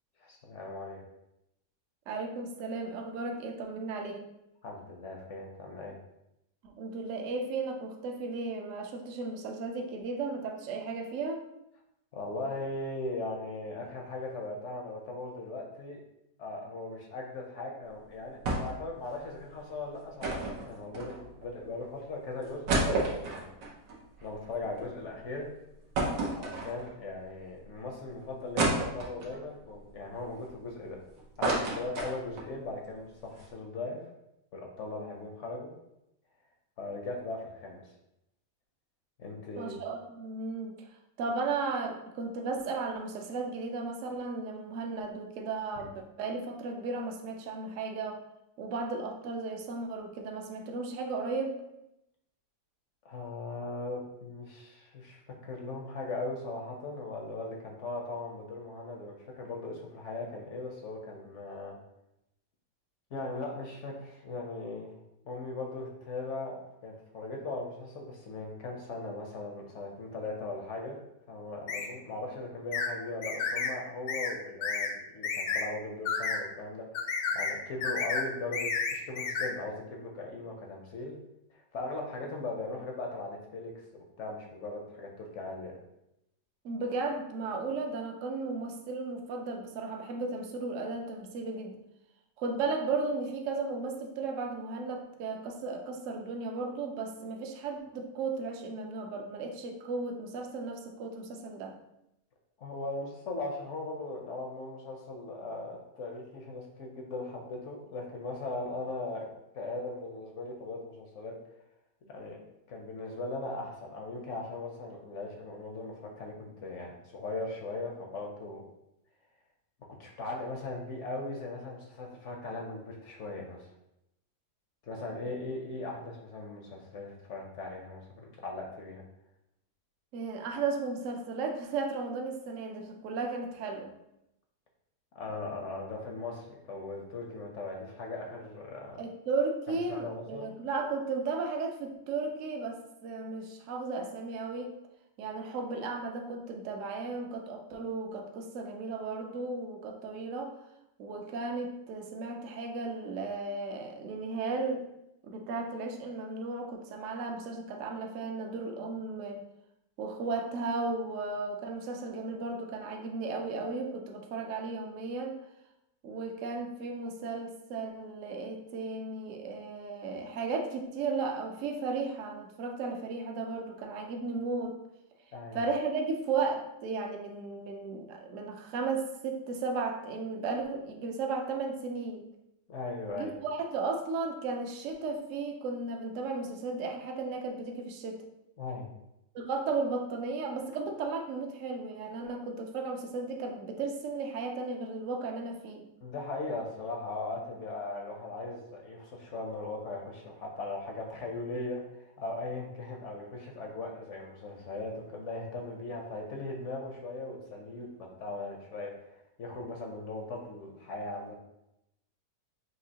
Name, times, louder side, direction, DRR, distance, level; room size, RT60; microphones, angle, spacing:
voice 1, 0.2-1.0 4.6-6.0 12.1-16.0 16.4-23.5 24.2-25.5 26.3-31.0 31.4-34.1 34.5-35.7 36.8-37.8 39.2-39.7 53.0-61.8 63.1-64.9 65.3-71.0 71.3-81.2 81.5-85.8 102.6-109.3 109.5-111.4 112.0-112.4 112.7-118.6 120.0-123.7 124.8-129.0 135.1-139.0 139.7-140.5 175.3-175.6 182.7-183.3 188.6-188.9 196.0-209.1 209.4-211.3, left 2 dB, 60° left, 1 dB, 0.8 m, -39 dB
voice 2, 2.1-4.3 6.6-11.5 39.5-40.9 41.2-48.2 48.6-51.6 86.6-91.8 92.4-101.7 130.1-133.9 139.0-144.7 145.2-150.6 151.0-154.9 155.3-159.4 160.0-165.4 166.0-174.8 175.5-182.3 183.1-188.2 189.3-195.9, right 3 dB, 60° right, 3 dB, 0.8 m, -35 dB
sound 1, 18.4-18.9 19.2-19.3 20.2-21.5 22.0-22.1 22.4-24.9 25.3-25.4 25.9-27.1 27.6-27.7 28.6-29.4 30.0-30.9 31.2-32.5 32.9-33.0 33.2-33.5, right 2 dB, 85° right, 1.6 m, -31 dB
sound 2, 71.7-71.9 72.7-72.9 73.2-73.7 74.1-74.3 74.6-74.9 75.2-75.6 76.0-76.4 76.9-77.5 77.8-78.3 78.5-79.5, left 5 dB, 75° left, 1.2 m, -31 dB
6.1 x 2.8 x 2.8 m, 0.84 s
omnidirectional pair, 1.8 m